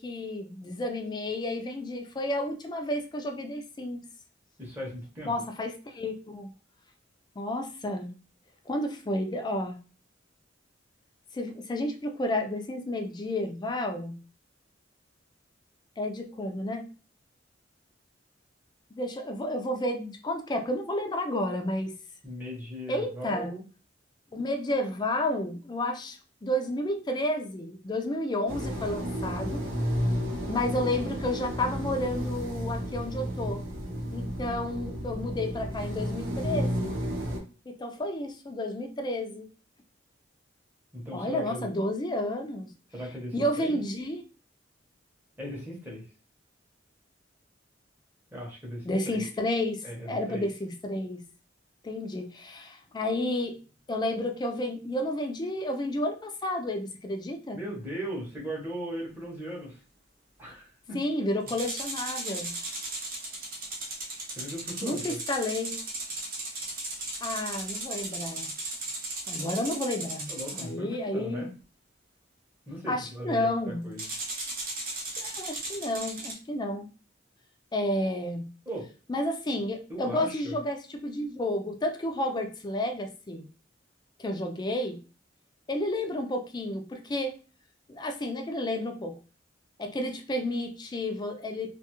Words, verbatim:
que desanimei e aí vendi. Foi a última vez que eu joguei The Sims. Isso faz muito tempo? Nossa, faz tempo. Nossa, quando foi? Ó, se, se a gente procurar The Sims medieval, é de quando, né? Deixa, eu vou, eu vou ver de quando que é, porque eu não vou lembrar agora, mas... Medieval. Eita, o medieval, eu acho, dois mil e treze, dois mil e onze foi lançado, mas eu lembro que eu já estava morando aqui onde eu tô. Então, eu mudei para cá em dois mil e treze. Então foi isso, dois mil e treze. Então, olha, nossa, ele... doze anos. Será que é The Sims E eu vendi... É The Sims três. Eu acho que é The Sims, The Sims três. É, era para The Sims três. Entendi. Aí eu lembro que eu vendi. E eu não vendi, eu vendi o ano passado ele, você acredita? Meu Deus, você guardou ele por onze anos. Sim, virou colecionável. Nunca instalei. Ah, não vou lembrar. Agora eu não vou lembrar. Aí, aí... Né? Não sei acho que não. não. Acho que não, acho que não. É, oh, mas assim, eu, eu gosto de jogar esse tipo de jogo. Tanto que o Hogwarts Legacy, que eu joguei, ele lembra um pouquinho, porque, assim, não é que ele lembra um pouco, é que ele te permite, ele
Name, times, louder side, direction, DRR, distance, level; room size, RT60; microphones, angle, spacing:
voice 1, 0.0-4.0 5.3-6.5 7.4-8.1 8.7-9.8 11.3-14.2 16.0-16.8 18.9-21.9 22.9-23.5 24.3-29.6 30.5-33.6 34.1-36.9 37.7-39.5 41.1-42.7 43.3-44.2 48.8-51.2 51.8-53.6 53.9-57.6 60.9-62.5 64.8-65.8 67.2-68.5 69.3-71.5 72.9-73.9 75.2-76.9 77.7-78.5 79.1-83.4 84.2-85.0 85.7-87.3 87.9-89.1 89.8-91.7, left 1 dB, 25° left, 5 dB, 0.4 m, -31 dB
voice 2, 4.6-5.4 22.2-23.6 40.9-41.7 42.9-43.8 45.4-46.1 48.3-49.2 49.8-50.5 57.5-59.8 60.4-61.0 64.4-65.2 70.3-71.5 72.7-74.0 78.7-78.9 79.9-80.6, equal, 10° right, -4 dB, 0.8 m, -38 dB
sound 1, 28.5-37.4, equal, 90° right, 0.8 m, -32 dB
sound 2, 61.5-70.7 74.0-76.3, right 2 dB, 50° right, 0.8 m, -36 dB
2.5 x 2.3 x 2.9 m, 0.35 s
head